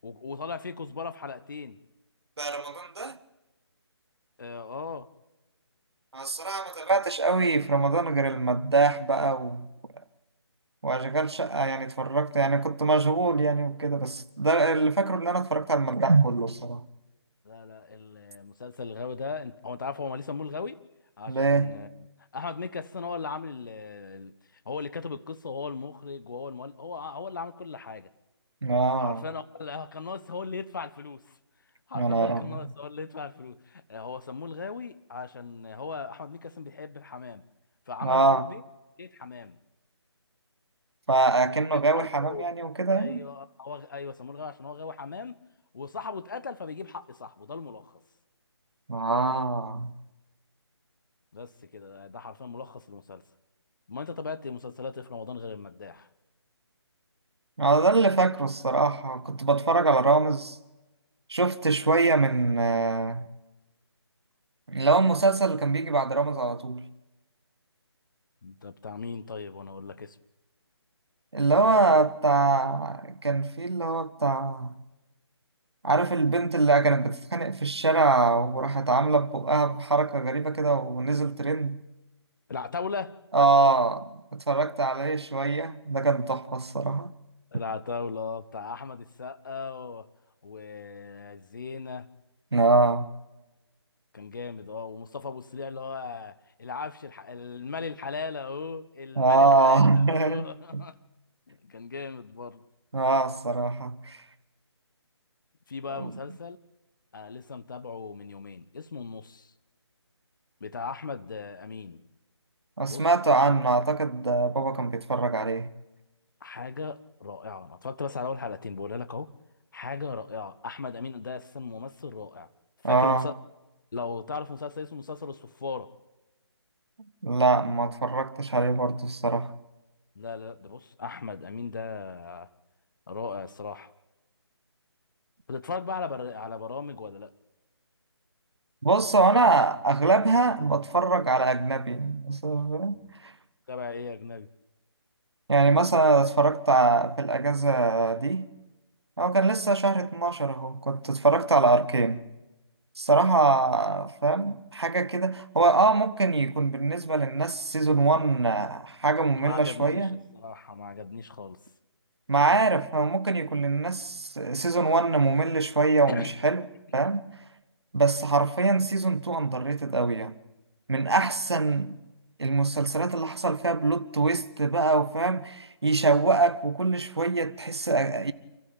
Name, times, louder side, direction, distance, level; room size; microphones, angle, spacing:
voice 1, 0.0-1.8 4.4-5.1 17.4-20.8 21.2-22.1 22.3-24.3 24.6-28.1 29.0-31.2 31.9-37.4 37.9-38.6 39.0-39.6 41.4-42.5 42.9-45.4 45.7-48.0 51.3-53.2 53.9-56.1 68.4-70.2 82.5-83.2 87.5-90.1 90.4-92.1 94.1-99.8 100.1-101.0 101.5-102.6 105.7-106.6 107.1-109.5 110.6-112.0 112.9-113.1 116.4-119.3 119.7-122.5 122.8-123.3 123.9-125.9 130.1-132.5 133.1-133.9 135.5-137.3 142.9-143.1 143.7-144.5 159.3-161.6 166.1-166.3 166.9-167.1, left 5 dB, 45° left, 1.1 m, -37 dB
voice 2, 2.4-3.2 6.1-9.7 10.8-16.8 21.3-21.8 28.6-29.2 31.9-32.6 38.0-38.5 41.1-43.2 48.9-49.9 57.6-60.6 61.3-63.2 64.7-66.9 71.3-74.8 75.8-81.8 83.3-87.1 87.5-87.6 92.5-93.1 99.2-100.5 100.7-100.9 102.9-104.2 106.0-106.1 112.8-115.7 122.8-123.3 127.2-129.5 138.8-143.0 145.5-148.5 149.2-152.3 153.0-160.2 162.3-166.6 166.9-167.3 167.9-170.3 170.9-172.0 172.4-178.3, right 3 dB, 65° right, 1.4 m, -24 dB
29.0 x 13.0 x 8.9 m
figure-of-eight pair, 150°, 15 cm